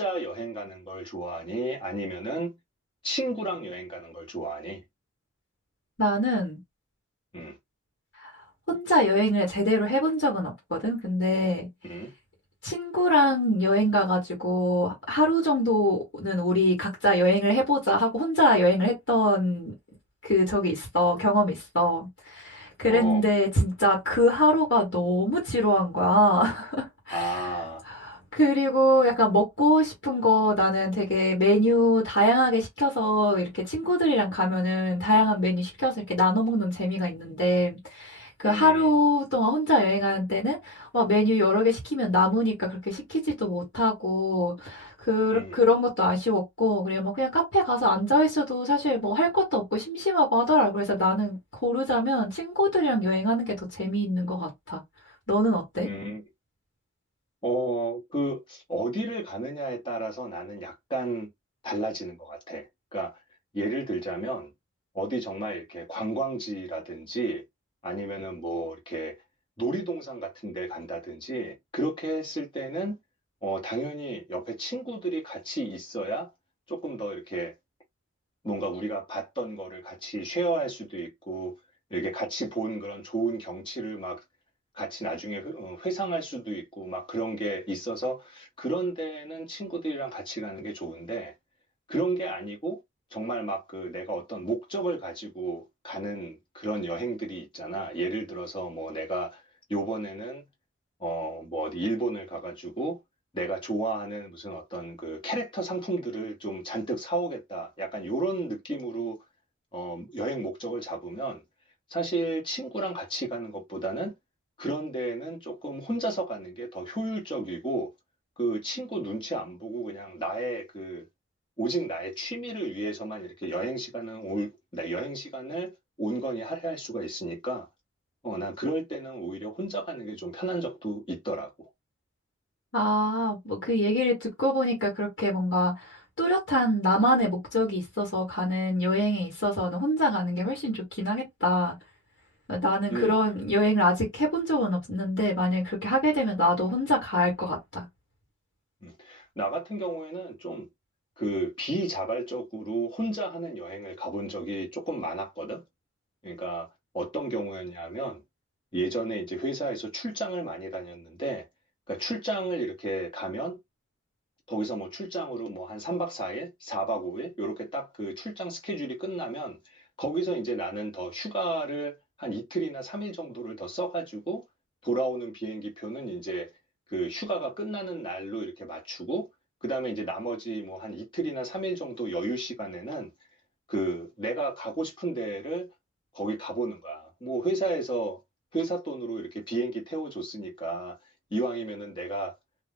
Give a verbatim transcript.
혼자 여행 가는 걸 좋아하니? 아니면은 친구랑 여행 가는 걸 좋아하니? 나는 음, 혼자 여행을 제대로 해본 적은 없거든. 근데 음, 친구랑 여행 가가지고 하루 정도는 우리 각자 여행을 해보자 하고 혼자 여행을 했던 그 적이 있어. 경험이 있어. 어, 그랬는데 진짜 그 하루가 너무 지루한 거야. 아, 그리고 약간 먹고 싶은 거 나는 되게 메뉴 다양하게 시켜서 이렇게 친구들이랑 가면은 다양한 메뉴 시켜서 이렇게 나눠 먹는 재미가 있는데 그 음, 하루 동안 혼자 여행하는 때는 막 메뉴 여러 개 시키면 남으니까 그렇게 시키지도 못하고 그, 음, 그런 것도 아쉬웠고 그리고 뭐 그냥 카페 가서 앉아 있어도 사실 뭐 할 것도 없고 심심하고 하더라고. 그래서 나는 고르자면 친구들이랑 여행하는 게 더 재미있는 것 같아. 너는 어때? 음. 어, 그, 어디를 가느냐에 따라서 나는 약간 달라지는 것 같아. 그러니까, 예를 들자면, 어디 정말 이렇게 관광지라든지, 아니면은 뭐, 이렇게 놀이동산 같은 데 간다든지, 그렇게 했을 때는, 어, 당연히 옆에 친구들이 같이 있어야 조금 더 이렇게 뭔가 우리가 봤던 거를 같이 쉐어할 수도 있고, 이렇게 같이 본 그런 좋은 경치를 막 같이 나중에 회- 어, 회상할 수도 있고, 막 그런 게 있어서, 그런 데는 친구들이랑 같이 가는 게 좋은데, 그런 게 아니고, 정말 막 그 내가 어떤 목적을 가지고 가는 그런 여행들이 있잖아. 예를 들어서 뭐 내가 요번에는 어, 뭐 어디 일본을 가가지고 내가 좋아하는 무슨 어떤 그 캐릭터 상품들을 좀 잔뜩 사오겠다. 약간 요런 느낌으로 어, 여행 목적을 잡으면 사실 친구랑 같이 가는 것보다는 그런 데에는 조금 혼자서 가는 게 더 효율적이고 그 친구 눈치 안 보고 그냥 나의 그 오직 나의 취미를 위해서만 이렇게 여행 시간을 올, 나 여행 시간을 온건히 할애할 수가 있으니까 어, 난 그럴 때는 오히려 혼자 가는 게 좀 편한 적도 있더라고. 아, 뭐 그 얘기를 듣고 보니까 그렇게 뭔가 뚜렷한 나만의 목적이 있어서 가는 여행에 있어서는 혼자 가는 게 훨씬 좋긴 하겠다. 나는 음, 그런 여행을 아직 해본 적은 없는데 만약에 그렇게 하게 되면 나도 혼자 갈 것 같다. 음. 나 같은 경우에는 좀 그 비자발적으로 혼자 하는 여행을 가본 적이 조금 많았거든. 그러니까 어떤 경우였냐면 예전에 이제 회사에서 출장을 많이 다녔는데 그러니까 출장을 이렇게 가면 거기서 뭐 출장으로 뭐 한 삼 박 사 일, 사 박 오 일 요렇게 딱 그 출장 스케줄이 끝나면 거기서 이제 나는 더 휴가를 한 이틀이나 삼 일 정도를 더 써가지고 돌아오는 비행기 표는 이제 그 휴가가 끝나는 날로 이렇게 맞추고 그다음에 이제 나머지 뭐 한 이틀이나 삼 일 정도 여유 시간에는 그 내가 가고 싶은 데를 거기 가보는 거야. 뭐 회사에서 회사 돈으로 이렇게 비행기 태워줬으니까 이왕이면은 내가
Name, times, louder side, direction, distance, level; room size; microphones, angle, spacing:
voice 1, 0.0-2.5 3.0-4.8 7.3-7.5 11.8-12.1 22.9-23.2 27.1-27.8 38.4-38.9 45.3-45.6 55.8-56.2 57.4-61.3 61.6-63.2 63.5-64.5 64.9-67.4 67.8-69.1 69.6-72.9 73.4-76.3 76.7-77.5 78.4-81.5 81.9-84.2 84.7-91.3 91.9-92.8 93.1-99.4 99.7-100.4 101.0-103.0 103.3-109.2 109.7-111.4 111.9-114.1 114.6-117.9 118.4-121.1 121.6-125.7 126.0-127.7 128.2-131.7 142.9-143.2 148.8-150.7 151.2-155.6 156.2-156.7 156.9-158.2 158.7-161.4 161.9-163.6 164.5-174.4 174.8-176.5 176.9-179.3 179.6-183.1 183.7-185.7 186.1-188.2 188.5-191.0 191.3-192.3, right 2 dB, 25° left, 1.0 m, -32 dB
voice 2, 6.0-6.6 8.7-11.7 12.6-19.7 20.2-27.3 28.1-51.4 51.6-54.8 55.3-55.9 132.7-135.7 136.2-141.8 142.5-147.8, left 1 dB, 70° left, 1.2 m, -24 dB
2.4 x 2.3 x 3.4 m
head